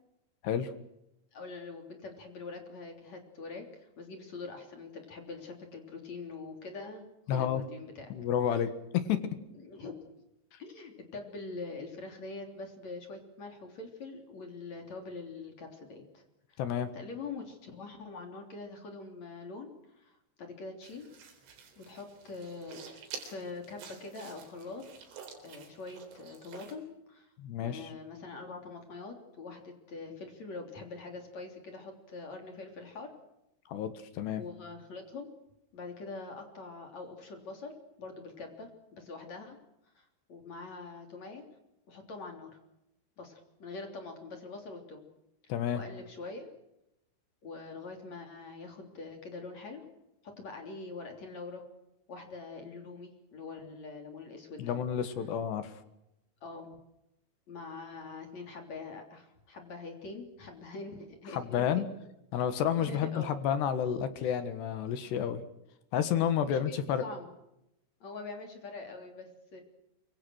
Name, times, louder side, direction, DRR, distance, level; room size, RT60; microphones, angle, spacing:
voice 1, 1.3-8.1 8.5-8.7 9.5-9.9 10.6-16.2 16.5-16.6 16.9-21.1 21.8-22.8 23.3-24.8 25.4-27.3 27.6-33.1 34.4-35.3 35.7-39.6 39.9-41.5 41.9-42.6 43.2-45.0 45.7-46.5 47.4-49.8 50.2-51.6 52.1-54.8 56.4-56.7 57.5-61.8 62.8-63.4 64.2-64.4 66.4-67.3 68.0-69.6, left 3 dB, 35° left, 4 dB, 4.0 m, -44 dB
voice 2, 7.3-7.6 8.1-8.7 9.1-9.2 16.6-16.9 27.4-27.9 33.7-34.4 45.5-45.8 54.6-55.7 61.3-61.9 62.3-65.4 65.9-67.0, left 9 dB, 65° left, 10 dB, 3.2 m, -30 dB
sound 1, 20.8-26.7, right 6 dB, 70° right, 6.1 m, -49 dB
26.5 x 24.0 x 6.4 m, 0.86 s
omnidirectional pair, 5.9 m